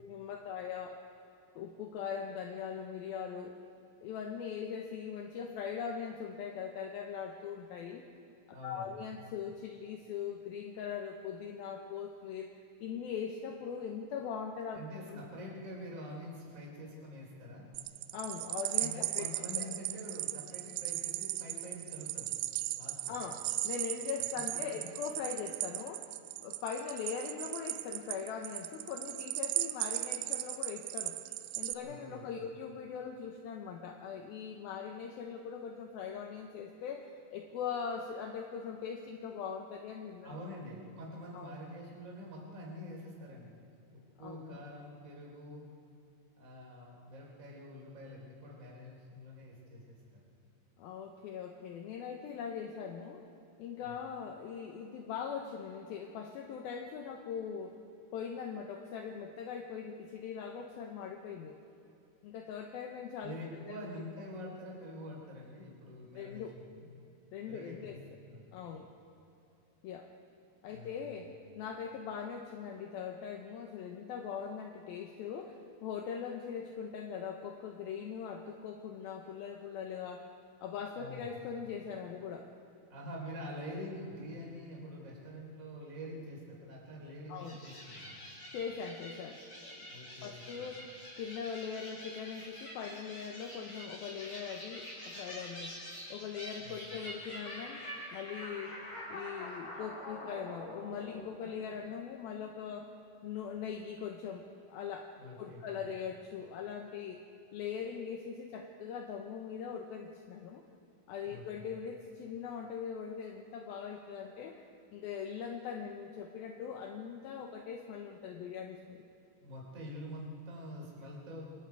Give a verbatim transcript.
నిమ్మకాయ, ఉప్పు, కారం, ధనియాలు, మిరియాలు ఇవన్నీ వేసేసి మంచిగా ఫ్రైడ్ ఆనియన్స్ ఉంటాయి కదా, కరకరలాడుతూ ఉంటాయి. ఆనియన్స్, చిల్లీస్, గ్రీన్ కలర్ పుదీనా, కొత్తిమీర ఇన్ని వేసినప్పుడు ఎంత బాగుంటుంది అంటే అనుకుంటున్నా. సెపరేట్‌గా మీరు ఆనియన్స్ ఫ్రై చేసుకొని ఏస్తారా? అవును, ఆనియన్ అంటే సెపరేట్. కొంతమందేంటంటే సెపరేట్‌గా ఫ్రై చేసి పై పైన కలుపుతారు లాస్ట్‌లో. నేను ఏం చేస్తాను అంటే ఎక్కువ ఫ్రై చేస్తాను, పైన లేయరింగ్లో కూడా ఇస్తాను ఫ్రైడ్ ఆనియన్స్, కొన్ని తీసేసి మ్యారినేషన్లో కూడా ఇస్తాను. ఎందుకంటే నేను ఒక యూట్యూబ్ వీడియోలో చూసిన అనమాట, ఈ మ్యారినేషన్లో కూడా కొంచెం ఫ్రైడ్ ఆనియన్స్ వేస్తే ఎక్కువ స్- అంటే కొంచెం టేస్ట్ ఇంకా బాగుంటుంది అని విన్నాను. అవునండి. కొంతమంది అవును. మారినేషన్‌లోనే మొత్తం అన్నీ ఏసేస్తారండి. ఉప్పు, అవును. కారం, పెరుగు, ఆహ్, మిరపకాయలు, ఉల్లిపాయలు అన్నీ కూడా మ్యారినేషన్‌లోనే ఏసి చేసేస్తారు. ఓకే. ఓకే. నేనైతే ఇలా చేశాను. ఇంకా హ్మ్. ఈ ఇది బాగొచ్చింది. నేను చే ఫస్ట్ రెండు టైమ్స్ నాకు పోయిందనమాట. ఒకసారి మెత్తగా అయిపోయింది కిచిడీలాగా, ఒకసారి మాడిపోయింది. ఇంకా థర్డ్ టైమ్ నేను చాలా మీరెక్కువ స్పీడ్‌గా నిమ్మకాయ చేశాను. వాడతారా? పెరుగు వాడతారండి? ఇప్పుడు రెండు, మ్యారినేషన్‌కి? రెండు, పెరుగే రెండు ఎక్కువ. ఏస్తా. ఓకే. అవును. యాహ్! అయితే ఓకే. నాకైతే బానే వచ్చిందండి థర్డ్ టైము. అసలెంత బావుందంటే టేస్టు, హోటల్‌లో నుంచి తెచ్చుకుంటాం గదా! ఒక్కొక్క గ్రెయిను అతుక్కోకుండా పుల్లలు పుల్లలుగా, ఆ బాస్మతి అవును. రైస్‌తోనే చేశాను అది గూడా. ఆహా! మీరు ఆ లేయరింగ్ బిర్యానీ ఇప్పుడు రెస్టారెంట్‌లో లేయరింగ్ చేస్తారు కదా! అట్లా లేయరింగ్‌లో అవును. చేసుకున్నారు. చేశాను. చేశాను. ఓకే. First okay. కింద లేయర్‌లో చికెనేసేసి, పైన లేయర్‌లో కొంచెం ఒక లేయర్ అది ఫ్రైడ్ ఆనియన్స్, ఒక లేయర్ కొంచెం ఉడికిన అన్నం, మళ్ళీ ఈ కొత్తిమీర మళ్ళీ ఇంకొక లేయర్ అన్నము, మళ్ళొక ను నెయ్యి కొంచెం అలా ఫుడ్ ఓకే. ఓకే. కలర్ ఎయొచ్చు. అలాంటి లేయరింగ్ ఏసేసి చక్కగా దమ్ము మీద ఉడకనిచ్చినాను. అది ఇరవై ఓకే. మినిట్స్ చిన్న మంట మీద ఉడికితే ఎంత బాగా అయితదంటే, ఇంక ఇల్లంతా నేను చెప్పినట్టు అంతా ఒకటే స్మెల్ ఉంటది, బిర్యానీ స్మెల్. మొత్తం ఇల్లు మొత్తం స్మెల్‌తో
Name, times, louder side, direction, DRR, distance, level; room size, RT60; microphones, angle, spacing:
voice 1, 0.1-1.0 1.6-3.5 4.0-8.0 8.6-14.8 15.1-15.2 18.1-19.7 23.1-26.1 26.4-31.2 31.6-40.3 41.3-41.5 44.2-44.6 50.8-53.2 53.6-57.8 58.1-61.6 62.2-63.8 66.1-66.6 67.3-68.0 68.5-68.9 69.8-70.1 70.6-71.3 71.6-80.3 80.6-82.5 87.3-87.6 88.5-89.5 89.8-89.9 90.2-95.8 96.1-97.8 98.1-98.8 99.1-102.9 103.2-105.1 105.4-107.2 107.5-110.6 111.1-114.7 114.9-119.1, left 7 dB, 75° left, 2 dB, 2.2 m, -41 dB
voice 2, 8.5-8.9 14.7-17.7 18.8-22.3 22.7-23.1 24.5-24.9 31.8-32.2 40.2-43.5 44.2-45.7 46.3-50.0 53.8-53.9 63.2-66.6 67.5-67.7 68.3-68.6 70.7-71.3 80.9-81.3 82.9-88.1 89.9-90.7 96.6-96.7 105.2-105.9 111.3-111.7 119.4-121.5, equal, 20° right, -2 dB, 3.3 m, -46 dB
sound 1, 17.7-31.7, right 17 dB, 90° right, 2.3 m, -37 dB
sound 2, 87.4-102.0, equal, 45° left, 7.2 m, -46 dB
28.0 x 20.0 x 4.7 m, 2.6 s
omnidirectional pair, 5.5 m